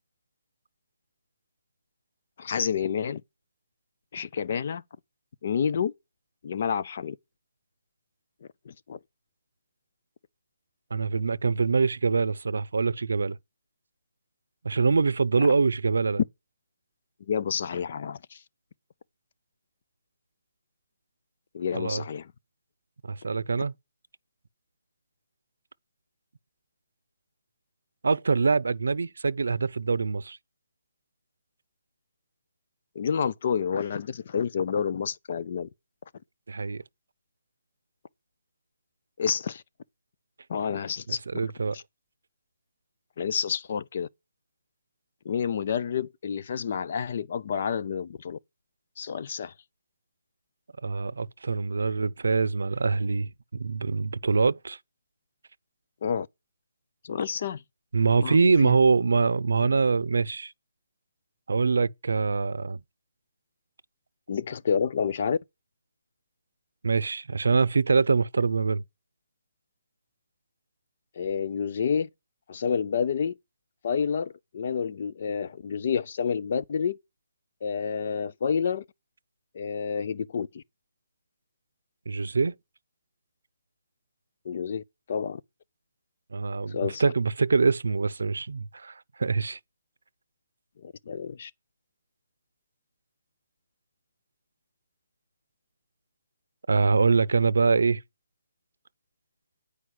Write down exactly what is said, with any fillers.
حازم امام، شيكابالا، ميدو، جمال عبد الحميد. انا في الم... كان في دماغي شيكابالا الصراحه، فاقول لك شيكابالا عشان هم بيفضلوه قوي شيكابالا ده. اجابه صحيحه يعني. اجابه خلاص صحيحه. هسألك انا. اكتر لاعب اجنبي سجل اهداف في الدوري المصري. جون انطوي هو الهداف التاريخي للدوري المصري كاجنبي. دي حقيقه. اسال. اه انا هسال. اسأل انت بقى. انا لسه صفار كده. مين المدرب اللي فاز مع الاهلي باكبر عدد من البطولات؟ سؤال سهل. آه، اكتر مدرب فاز مع الاهلي بالبطولات. اه سؤال سهل ما هو في معروف ما يعني. هو ما, ما هو انا ماشي. هقول لك آه اديك اختيارات لو مش عارف. ماشي عشان انا في ثلاثة محترف ما بينهم. آه، جوزيه، حسام البدري، فايلر، مانويل جو- آه، جوزيه، حسام البدري، آه، فايلر، آه، هيديكوتي. جوزيه. جوزيه طبعا. انا سؤال صح. بفتكر بفتكر اسمه بس مش ماشي. اسأل يا باشا. آه هقول لك انا بقى ايه.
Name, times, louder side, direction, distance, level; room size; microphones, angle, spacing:
voice 1, 2.4-3.2 4.1-4.8 5.4-5.9 6.4-7.2 8.7-9.0 17.3-18.4 21.5-22.3 33.0-35.7 39.2-39.6 40.5-41.2 41.7-41.8 43.2-44.1 45.2-48.4 49.0-49.5 56.0-56.3 57.0-57.6 58.2-58.8 64.3-65.4 71.2-72.1 72.5-73.4 73.8-77.0 77.6-78.8 79.5-80.6 84.4-85.4 86.7-87.1 90.8-91.5, left 7 dB, 40° left, 0.4 m, -29 dB
voice 2, 10.9-13.4 14.6-16.2 21.7-22.0 23.0-23.7 28.0-30.4 36.5-36.8 41.1-41.8 50.8-54.8 57.9-60.5 61.5-62.8 66.8-68.8 82.1-82.5 86.3-89.6 96.7-98.0, right 4 dB, 90° right, 0.5 m, -24 dB
9.8 x 4.9 x 6.3 m
hypercardioid pair, 175°, 0 cm